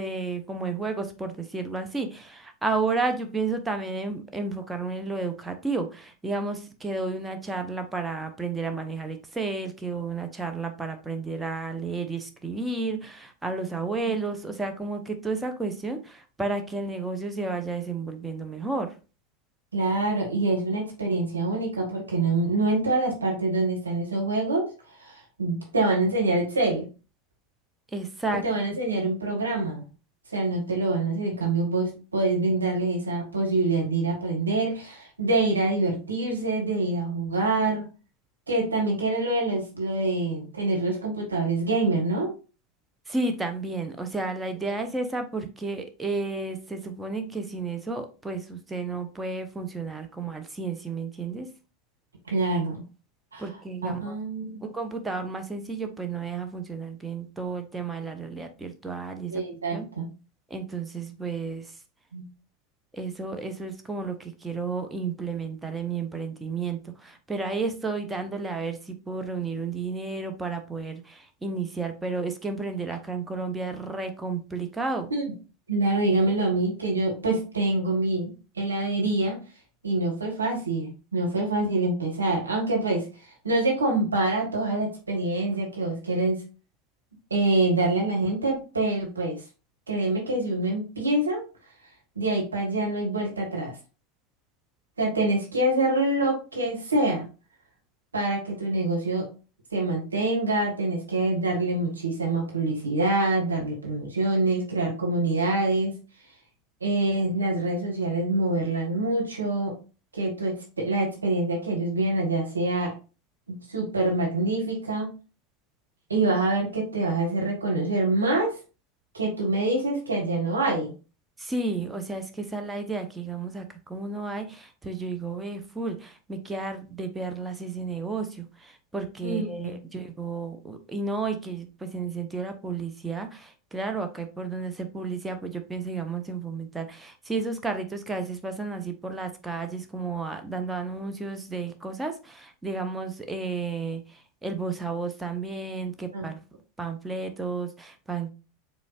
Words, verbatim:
de- como de juegos, por decirlo así. Ahora yo pienso también en- enfocarme en lo educativo. Digamos que doy una charla para aprender a manejar Excel, que doy una charla para aprender a leer y escribir, a los abuelos, o sea, como que toda esa cuestión para que el negocio se vaya desenvolviendo mejor. Claro, y es una experiencia única porque no, no en todas las partes donde están esos juegos te van a enseñar Excel o te van a Exacto. enseñar un programa. O sea, no te lo van a hacer. En cambio, vos podés brindarles esa posibilidad de ir a aprender, de ir a divertirse, de ir a jugar. Que también que era lo de, los- lo de tener los computadores gamer, ¿no? Sí, también. O sea, la idea es esa porque eh, se supone que sin eso, pues usted no puede funcionar como al cien, ¿sí me entiendes? Claro. Porque, Ah, digamos, un computador más sencillo, pues no deja funcionar bien todo el tema de la realidad virtual y esa cuestión. exacto. Entonces, pues, eso, eso es como lo que quiero implementar en mi emprendimiento. Pero ahí estoy dándole a ver si puedo reunir un dinero para poder iniciar. Pero es que emprender acá en Colombia es re complicado. Mm, Claro, dígamelo a mí, que yo pues tengo mi heladería y no fue fácil, no fue fácil empezar, aunque pues no se compara toda la experiencia que vos querés eh, darle a la gente, pero pues créeme que si uno empieza, de ahí para allá no hay vuelta atrás. O sea, tenés que hacer lo que sea para que tu negocio se mantenga, tenés que darle muchísima publicidad, darle promociones, crear comunidades, eh, las redes sociales moverlas mucho, que tu expe- la experiencia que ellos vivan allá sea súper magnífica y vas a ver que te vas a hacer reconocer más que tú me dices que allá no hay. Sí, o sea, es que esa es la idea, que digamos acá como no hay, entonces yo digo, ve, full, me queda de verlas ese negocio, porque yo Mm. digo, "U- y no, y que pues en el sentido de la publicidad, claro, acá hay por donde hacer publicidad, pues yo pienso, digamos, en fomentar, sí, esos carritos que a veces pasan así por las calles, como a- dando anuncios de cosas, digamos, eh, el voz a voz también, que Ah, par- panfletos,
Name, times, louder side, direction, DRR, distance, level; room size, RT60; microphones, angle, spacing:
voice 1, 0.0-18.9 27.9-28.4 43.1-51.5 53.4-54.2 54.6-59.4 59.7-59.9 60.5-61.7 62.9-75.1 121.4-146.4 146.8-148.3, right 3 dB, 10° right, 6 dB, 0.7 m, -32 dB
voice 2, 19.7-24.7 25.0-26.9 28.3-29.8 30.3-37.9 38.5-42.3 52.3-52.8 53.3-53.4 53.8-54.6 59.3-60.1 62.1-62.2 75.1-75.2 75.7-79.4 79.8-83.0 83.4-86.4 87.3-89.4 89.9-91.4 92.1-93.7 95.0-97.2 98.1-99.3 99.7-105.9 106.8-109.7 110.1-112.9 113.7-115.1 116.1-118.5 119.1-120.9 129.2-129.7 146.1-146.2, right 2 dB, 85° right, -1 dB, 1.6 m, -25 dB
5.0 x 3.2 x 2.3 m, 0.33 s
figure-of-eight pair, 85°, 0 cm